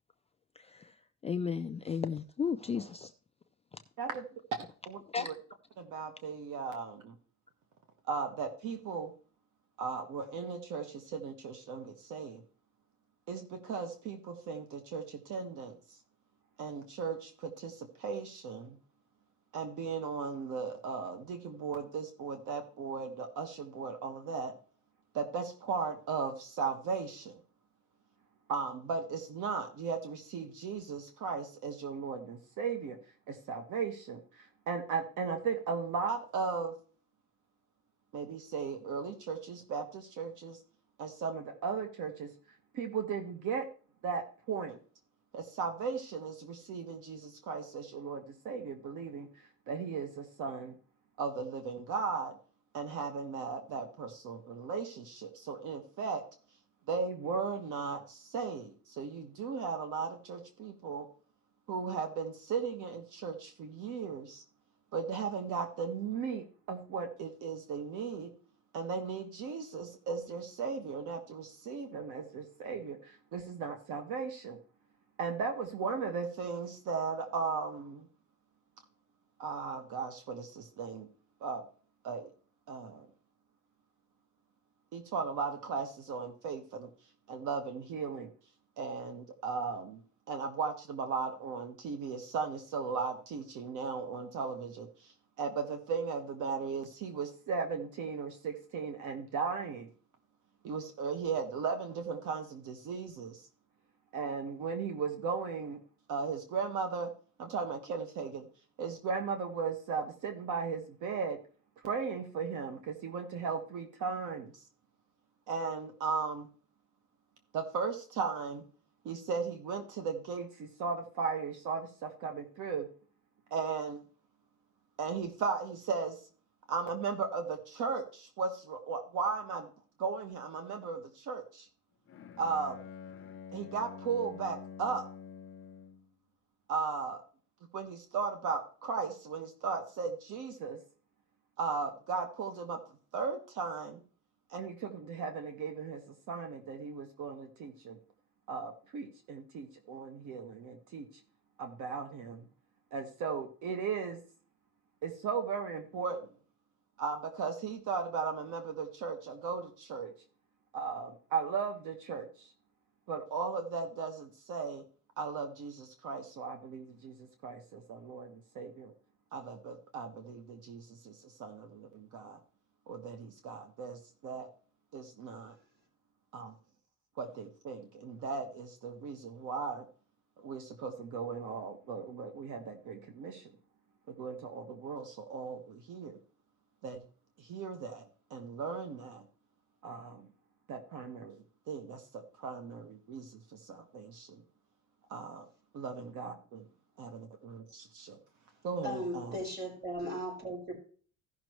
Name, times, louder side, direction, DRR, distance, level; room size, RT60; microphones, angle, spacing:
voice 1, 0.6-0.9 1.2-3.1 5.1-5.3, left 6 dB, 20° left, 8 dB, 0.4 m, -34 dB
voice 2, 4.8-5.3 5.8-7.2 8.1-9.1 9.8-12.4 13.3-15.8 16.6-18.8 19.5-24.5 25.1-27.4 28.5-33.0 33.3-36.7 38.1-40.6 41.0-42.3 42.7-43.7 44.0-44.8 45.3-49.3 49.7-50.7 51.2-52.4 52.7-56.2 56.9-61.1 61.7-64.4 64.9-68.3 68.7-74.6 75.2-78.1 79.4-81.1 81.4-81.7 82.0-82.3 82.7-83.1 84.9-86.9 87.3-88.3 88.8-90.0 90.3-95.1 95.4-99.9 100.6-103.4 104.1-105.8 106.1-107.1 107.4-108.5 108.8-111.4 111.8-114.5 115.5-116.5 117.5-118.6 119.0-122.9 123.5-124.0 125.0-126.2 126.7-129.7 130.0-131.7 132.4-132.8 133.5-135.0 136.7-137.2 137.7-140.8 141.6-142.8 143.1-144.0 144.5-148.0 148.5-151.1 151.6-152.5 152.9-154.2 155.0-156.3 157.0-160.1 160.7-162.5 163.1-164.8 165.2-168.9 169.3-172.4 172.9-174.5 174.9-175.5 176.3-176.5 177.2-179.8 180.4-183.5 184.1-186.2 186.8-187.0 187.4-188.0 188.3-189.2 189.8-190.3 190.7-191.4 191.7-194.4 195.1-195.5 195.7-196.6 197.0-198.2 198.6-199.4, right 5 dB, 75° right, 5 dB, 1.6 m, -36 dB
Bowed string instrument, 132.1-136.1, left 7 dB, 40° left, 0.9 m, -47 dB
voice 3, 198.8-200.7, equal, 35° right, 0 dB, 4.8 m, -37 dB
16.0 x 6.1 x 3.1 m, 0.41 s
cardioid pair, 160°, 30 cm